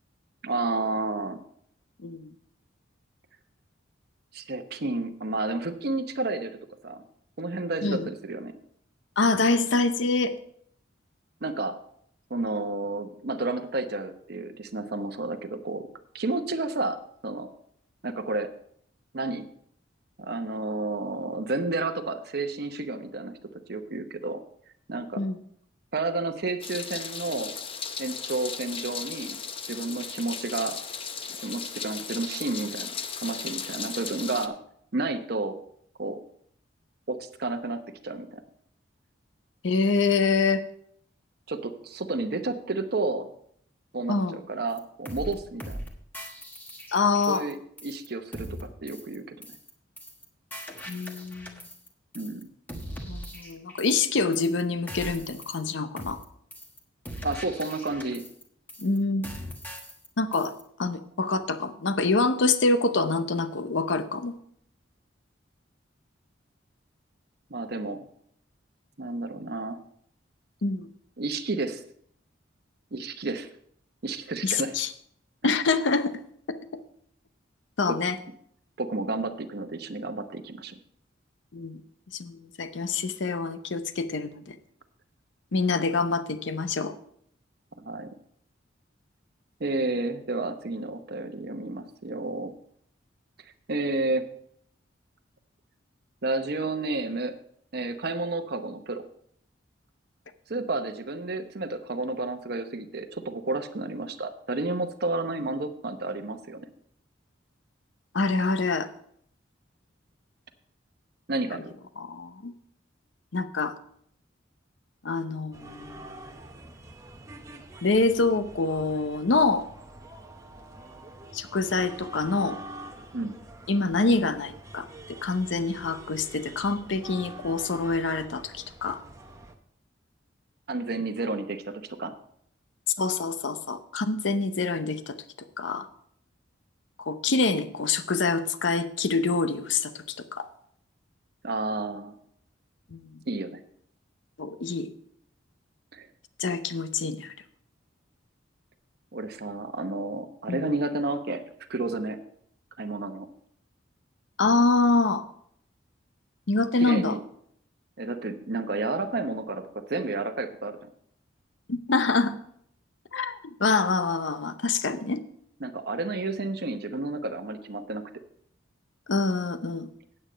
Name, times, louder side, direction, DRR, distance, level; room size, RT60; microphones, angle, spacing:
voice 1, 0.4-1.4 4.3-6.6 6.8-7.0 7.4-8.5 11.4-11.8 12.3-15.9 16.1-17.5 18.0-18.5 19.1-19.5 20.2-23.4 23.7-24.4 24.9-25.2 25.9-27.5 28.0-29.4 29.7-30.8 31.4-34.6 34.9-35.6 36.0-36.2 37.1-38.4 41.5-43.3 43.9-45.8 47.3-47.6 47.8-49.4 52.1-52.5 57.2-58.2 67.5-68.0 69.0-69.8 71.2-71.8 72.9-73.5 74.0-74.7 75.4-75.5 78.8-80.8 87.8-88.1 89.6-92.5 93.7-94.2 96.2-97.3 97.7-99.0 100.5-106.7 111.3-111.7 123.1-123.3 130.7-132.2 141.4-142.1 143.3-143.6 145.9-146.1 149.1-151.4 151.7-152.2 152.8-153.3 156.8-157.2 158.0-160.9 165.6-168.1, right 2 dB, 55° right, 7 dB, 0.8 m, -31 dB
voice 2, 9.2-10.3 25.2-25.4 39.6-40.6 44.1-44.4 46.9-47.4 50.9-51.6 53.1-56.2 58.8-59.2 60.2-60.5 60.8-64.3 70.6-70.9 74.4-74.9 75.4-76.2 76.5-76.6 77.8-78.2 81.5-81.8 82.1-84.6 85.5-86.9 108.1-108.9 112.0-112.5 113.3-113.7 115.0-116.2 117.8-119.7 121.3-122.6 123.7-124.9 125.2-129.0 133.0-135.2 135.6-135.9 137.0-140.0 140.3-140.5 142.9-143.1 144.4-144.9 146.4-147.3 150.5-150.6 154.4-155.2 156.5-157.2 161.7-162.3 163.1-165.2 169.1-169.9, left 3 dB, 75° left, 10 dB, 0.7 m, -26 dB
Meow, 26.6-34.5, left 6 dB, 30° left, 0.6 m, -36 dB
sound 1, 44.8-44.9 45.0-45.3 45.6-45.9 46.1-47.5 47.8-48.1 48.3-48.6 48.9-49.1 49.4-49.7 50.0-50.2 50.5-51.9 52.1-52.4 52.7-54.1 54.3-54.6 54.9-55.7 56.0-56.2 56.5-56.8 57.0-58.4 58.7-59.0 59.2-60.1 60.3-60.6, equal, 10° left, 1.3 m, -40 dB
sound 2, 115.5-129.5, right 1 dB, 15° right, 0.9 m, -46 dB
8.8 x 8.7 x 5.0 m, 0.67 s
head